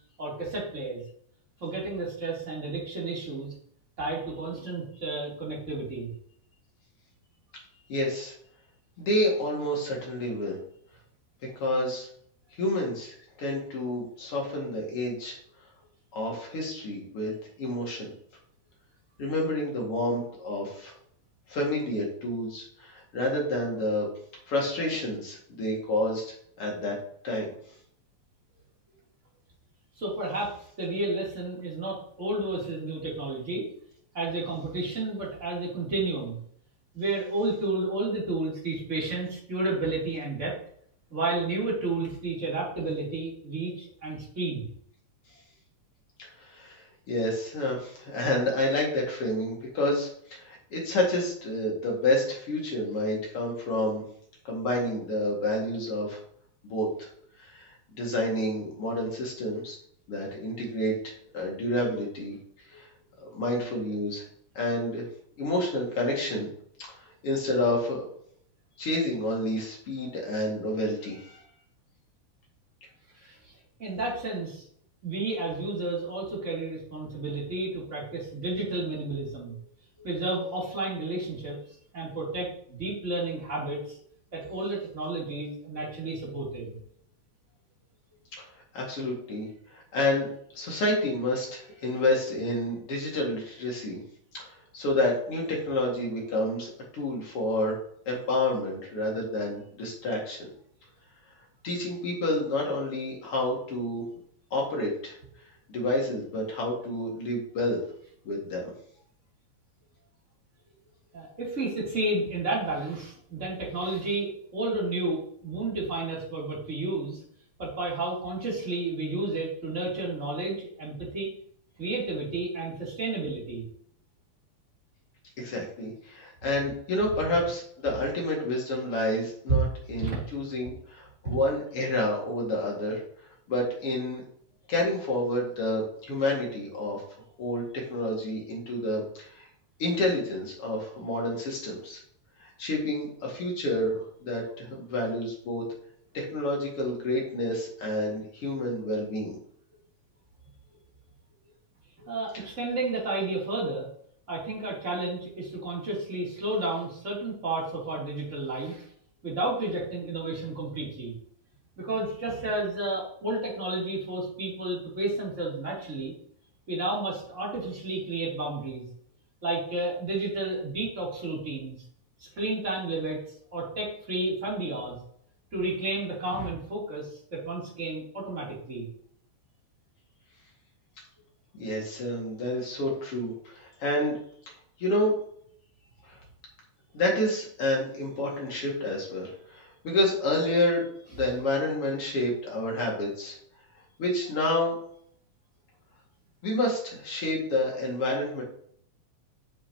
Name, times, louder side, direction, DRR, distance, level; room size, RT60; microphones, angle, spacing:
voice 1, 0.2-1.0 1.6-3.5 4.0-6.1 30.0-33.7 34.1-36.4 36.9-40.5 41.1-44.6 73.1-73.4 73.8-74.6 75.0-79.5 80.0-81.6 81.9-84.0 84.3-86.7 111.1-117.2 117.6-121.3 121.8-123.6 129.5-129.6 129.9-130.2 152.0-153.9 154.3-158.8 159.2-161.1 161.8-166.1 166.7-168.8 169.4-171.7 172.4-173.2 173.5-175.0 175.5-178.9, right 2 dB, 25° right, -5 dB, 3.1 m, -31 dB
voice 2, 7.9-8.3 9.0-10.6 11.4-12.1 12.6-15.4 16.1-17.3 17.6-18.1 19.2-20.9 21.5-24.1 24.5-26.9 27.2-27.5 46.2-54.0 54.5-56.2 56.6-57.1 57.4-59.8 60.1-62.4 62.7-62.9 63.2-64.2 64.5-65.1 65.4-66.5 66.9-68.0 68.8-71.4 88.3-88.4 88.7-94.0 94.3-94.5 94.7-97.8 98.1-100.5 101.6-104.0 104.5-105.2 105.7-107.8 108.2-108.7 125.4-133.0 133.5-134.2 134.7-137.0 137.4-139.5 139.8-142.0 142.4-145.6 146.1-149.4 181.5-184.2 184.8-185.1 186.0-186.2 186.9-193.4 194.0-194.7 196.4-198.4, left 1 dB, 55° left, -1 dB, 2.8 m, -29 dB
8.5 x 7.3 x 2.9 m, 0.64 s
omnidirectional pair, 3.3 m